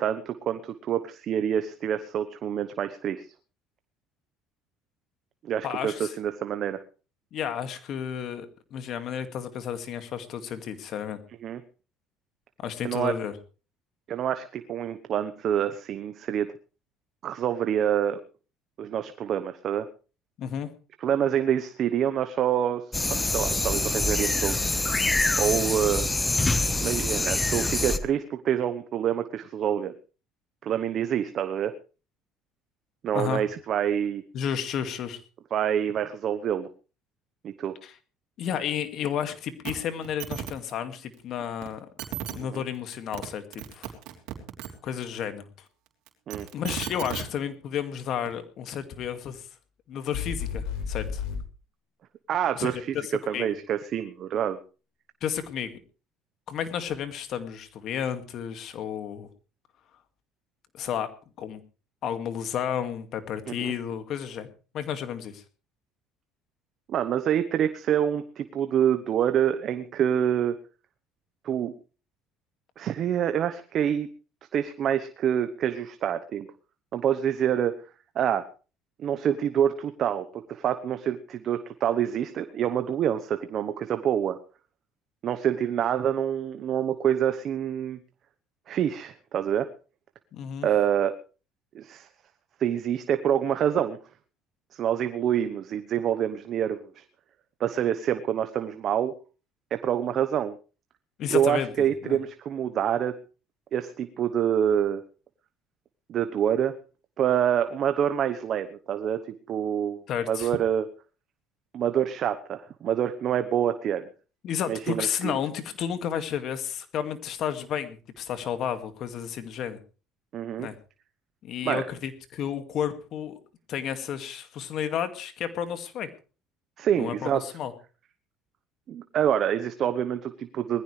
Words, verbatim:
tanto quanto tu apreciarias se tivesses outros momentos mais tristes? Eu acho Pá, que eu acho penso que assim dessa maneira. yeah, acho que, imagina, a maneira que estás a pensar assim, acho que faz todo sentido, sinceramente. Uhum. Acho que tem Eu não, tudo a a- ver. eu não acho que tipo um implante assim seria tipo, resolveria os nossos problemas, tá a ver? Uhum. Os problemas ainda existiriam, nós só, só sei lá, talvez arranjaríamos outro. Ou uh, imagina, tu ficas triste porque tens algum problema que tens que resolver. O problema ainda existe, estás a ver? Não, não é Aham. isso que vai, Justo, justo, justo. vai, vai resolvê-lo. E tu? Yeah, e eu acho que tipo, isso é a maneira de nós pensarmos tipo, na, na dor emocional, certo? Tipo, coisas do género. Hum. Mas eu acho que também podemos dar um certo ênfase na dor física, certo? Ah, dor seja, física também, comigo. esqueci-me, verdade. Pensa comigo, como é que nós sabemos se estamos doentes ou, sei lá, com alguma lesão, um pé partido, uhum. coisas do género? Como é que nós sabemos isso? Mano, mas aí teria que ser um tipo de dor em que tu... Seria, eu acho que aí tu tens mais que, que ajustar, tipo. Não podes dizer, ah, não senti dor total, porque de facto não sentir dor total existe e é uma doença, tipo, não é uma coisa boa. Não sentir nada não, não é uma coisa assim fixe, estás a ver? Uhum. Uh, se existe é por alguma razão. Se nós evoluímos e desenvolvemos nervos para saber sempre quando nós estamos mal, é por alguma razão. Exatamente. Eu acho que aí teremos que mudar esse tipo de, de dor para uma dor mais leve, estás a ver? Tipo, uma dor, uma dor chata, uma dor que não é boa a ter. Exato, Imagina porque senão tipo, tu nunca vais saber se realmente estás bem, tipo, se estás saudável, coisas assim do género. Uhum. Né? E Bem, eu acredito que o corpo tem essas funcionalidades que é para o nosso bem. Sim, não é exato. Para o nosso mal. Agora, existe obviamente o tipo de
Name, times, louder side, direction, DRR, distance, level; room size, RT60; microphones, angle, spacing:
voice 1, 0.0-3.2 5.4-6.8 11.4-11.6 12.8-13.1 14.1-16.5 17.2-18.2 18.8-19.8 21.0-24.6 25.4-26.1 26.8-29.9 30.6-31.7 33.0-34.2 35.5-36.7 37.4-37.8 42.4-42.6 46.3-46.5 52.3-53.0 53.3-54.6 63.5-63.7 66.9-70.6 71.4-71.8 72.8-74.1 74.5-76.5 76.9-77.8 78.1-78.4 79.0-84.4 85.2-88.0 88.7-89.7 90.6-91.1 91.7-92.1 92.6-94.0 94.7-97.0 97.6-99.1 99.7-100.5 101.3-103.1 103.7-105.0 106.1-106.7 107.2-110.9 111.7-114.1 114.7-115.4 120.3-120.7 121.6-121.9 126.8-127.4 128.9-130.8, right 9 dB, 50° right, 10 dB, 1.0 m, -26 dB
voice 2, 5.6-6.1 7.3-11.2 12.6-13.4 20.4-20.7 33.1-33.4 34.3-35.2 37.8-37.9 38.4-41.9 42.3-43.9 44.8-45.5 46.5-49.5 49.9-51.2 52.5-53.5 55.2-55.8 56.5-59.3 60.7-61.1 61.4-61.6 62.0-64.5 64.7-65.4 90.3-90.7 101.2-102.2 110.1-110.5 114.4-119.8 120.6-120.8 121.4-123.4 123.7-126.1 127.0-127.7, left 8 dB, 60° left, 9 dB, 2.1 m, -32 dB
sound 1, 22.9-28.0, left 2 dB, 15° left, 1.2 m, -25 dB
sound 2, 39.6-39.7 40.0-40.5 41.6-41.7 42.0-42.3 42.9-43.3 43.5-44.7 46.1-47.2 48.3-48.4, right 11 dB, 75° right, 3.4 m, -35 dB
sound 3, 50.1-51.4, left 7 dB, 80° left, 4.5 m, -32 dB
20.0 x 15.0 x 3.3 m, 0.35 s
supercardioid pair, 95°, 0 cm